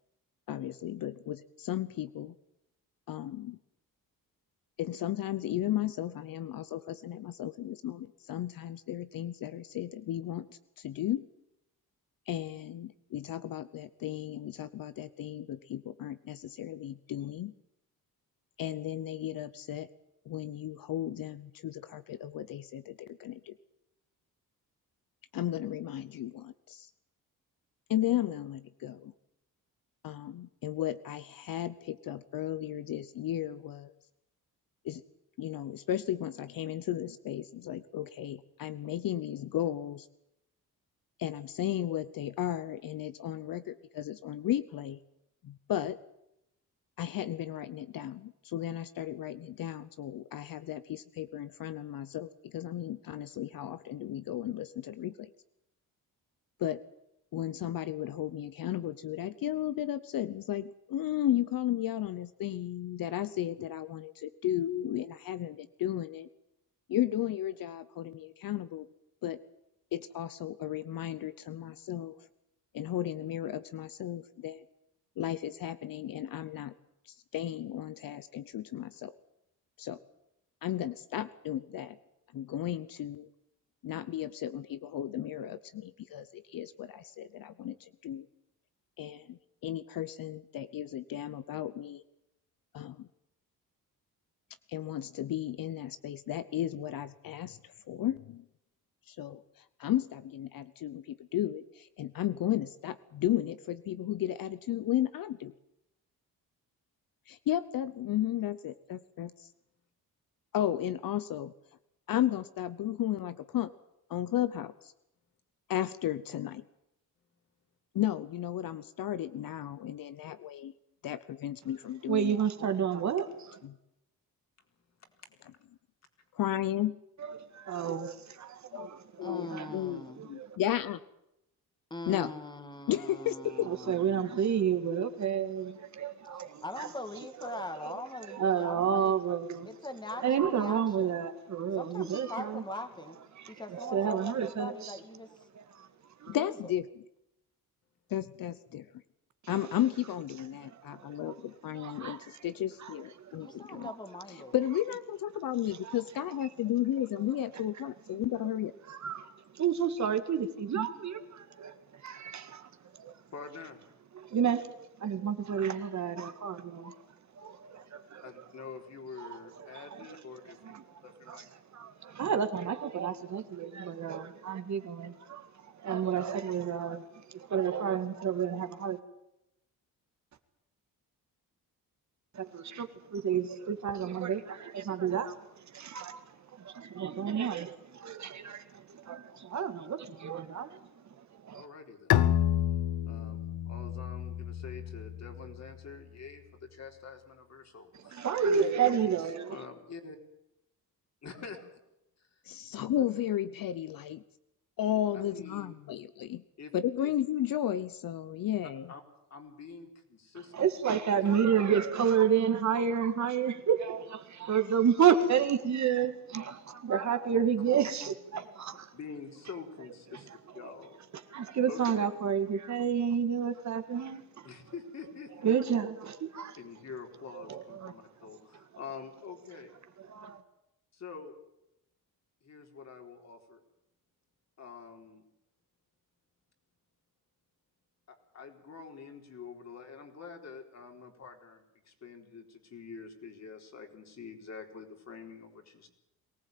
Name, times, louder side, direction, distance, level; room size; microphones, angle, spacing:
voice 1, 0.5-2.4 3.1-3.6 4.8-11.3 12.3-17.5 18.6-19.9 20.3-23.5 25.3-26.9 27.9-29.1 30.0-33.9 34.8-35.0 35.4-40.1 41.2-45.0 45.4-46.0 47.0-55.3 56.6-56.8 57.3-66.3 66.9-68.9 69.2-69.4 69.9-72.2 72.7-74.6 75.2-76.7 77.1-79.1 79.8-80.0 80.6-82.0 82.3-83.3 83.8-88.3 89.0-92.0 92.7-93.1 94.7-98.4 99.1-105.5 107.3-109.5 110.5-111.5 112.1-113.7 114.1-114.9 115.7-116.6 117.9-120.7 121.0-122.4 123.6-123.8 126.3-127.0 128.7-128.9 129.2-131.0 132.1-132.3 132.9-133.7 146.3-146.9 148.1-148.9 149.5-153.9 154.5-158.7 202.4-204.2 204.8-206.4 206.7-208.9, left 12 dB, 65° left, 0.9 m, -34 dB
voice 2, 122.1-123.6 127.2-130.6 133.7-136.9 137.4-137.9 138.2-139.7 140.1-142.6 143.4-145.0 145.6-145.9 146.2-146.4 149.4-149.7 150.7-151.4 151.7-152.3 152.8-153.9 155.7-155.9 158.9-163.2 164.1-167.0 167.3-168.4 169.2-171.4 171.7-179.0 182.3-191.6 197.9-199.6 210.5-218.9 220.1-220.2 220.5-220.7 221.1-224.5 225.4-226.6 227.3-227.9 228.2-228.3 230.0-230.4, right 8 dB, 50° right, 2.0 m, -31 dB
voice 3, 129.2-130.3 131.9-134.6 136.3-139.1 139.7-141.2 141.8-143.2 143.5-145.3 146.3-146.7 153.4-154.6, left 2 dB, 10° left, 2.4 m, -42 dB
voice 4, 163.3-163.8 168.2-170.6 171.0-171.5 191.5-192.1 193.0-199.1 199.5-200.2 201.2-201.7 202.9-203.0 205.1-205.7 206.6-206.7 207.0-207.1 208.9-209.0 209.3-210.5 210.9-211.8 217.3-217.7 218.9-220.3 220.5-221.0 221.7-221.8 224.4-225.5 226.6-229.7 230.9-231.3 232.4-233.6 234.6-235.3 238.1-245.9, left 5 dB, 45° left, 4.2 m, -46 dB
Bowed string instrument, 192.1-195.6, left 11 dB, 90° left, 1.0 m, -29 dB
23.5 x 18.5 x 9.3 m
cardioid pair, 165°, 37 cm